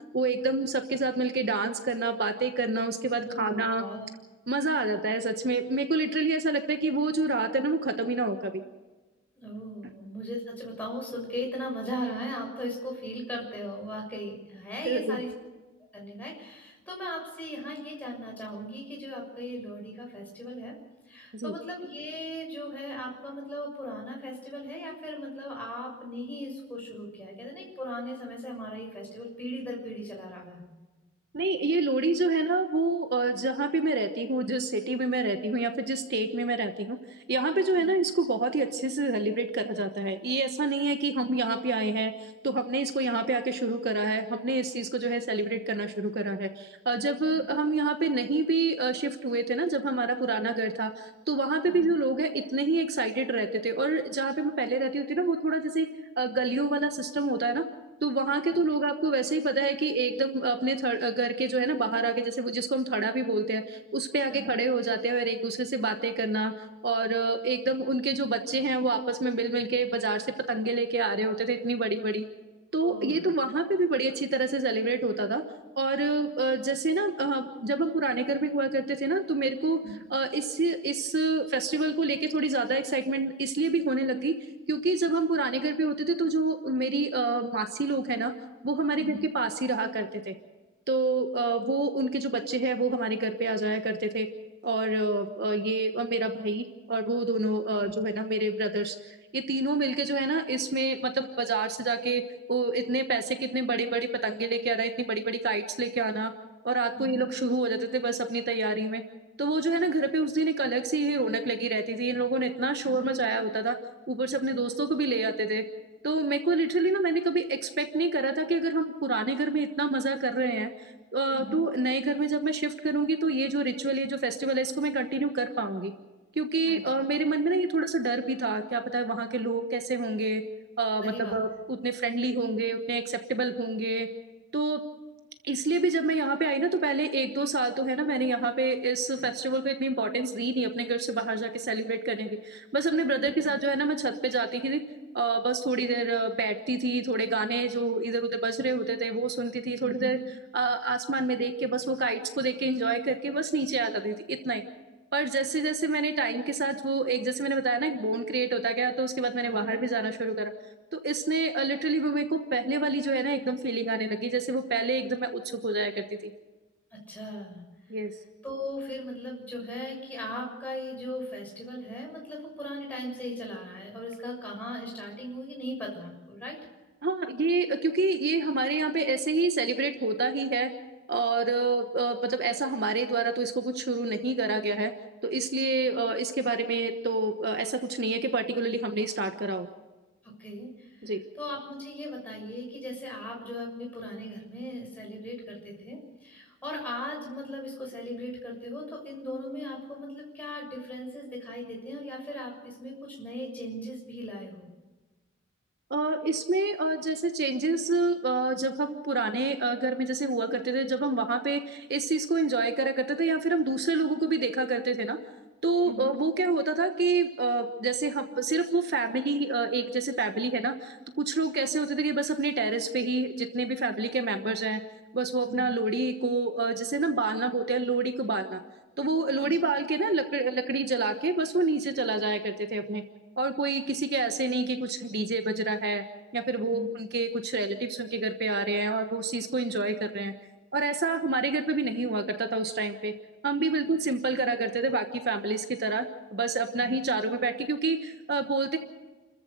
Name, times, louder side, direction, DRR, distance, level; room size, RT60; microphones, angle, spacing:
voice 1, 0.1-3.8 4.5-8.5 14.8-15.2 21.3-21.5 31.3-37.0 37.3-55.9 56.2-57.6 58.0-66.5 66.8-72.3 72.7-75.4 75.8-79.8 80.1-84.3 84.7-88.3 88.6-90.3 90.9-94.3 94.6-99.0 99.3-102.2 102.5-106.3 106.6-109.0 109.4-113.8 114.1-115.6 116.0-120.7 121.1-125.9 126.4-130.4 130.8-134.1 134.5-134.8 135.4-144.8 145.1-150.2 150.5-154.6 155.1-160.5 160.9-166.3 167.9-168.1 177.0-180.7 181.1-184.9 185.2-189.7 191.0-191.2 205.9-215.2 215.6-224.8 225.1-228.6 229.0-233.0 233.4-236.0 236.3-240.3 240.7-243.1 243.4-248.8, right 3 dB, 50° right, 7 dB, 1.2 m, -27 dB
voice 2, 3.2-4.1 9.4-15.3 15.9-20.7 21.0-30.7 37.7-37.8 47.2-47.4 51.6-51.9 64.3-64.5 72.8-73.2 89.0-89.2 97.8-97.9 107.0-107.2 112.8-113.1 121.3-121.6 126.6-126.9 131.0-131.4 143.2-143.5 149.8-150.2 159.4-159.8 166.9-167.6 168.4-176.6 190.2-204.7 215.8-216.1 225.5-225.7 236.6-236.9 246.7-246.9, equal, 10° left, -1 dB, 6.7 m, -38 dB
30.0 x 14.0 x 6.8 m, 1.2 s
head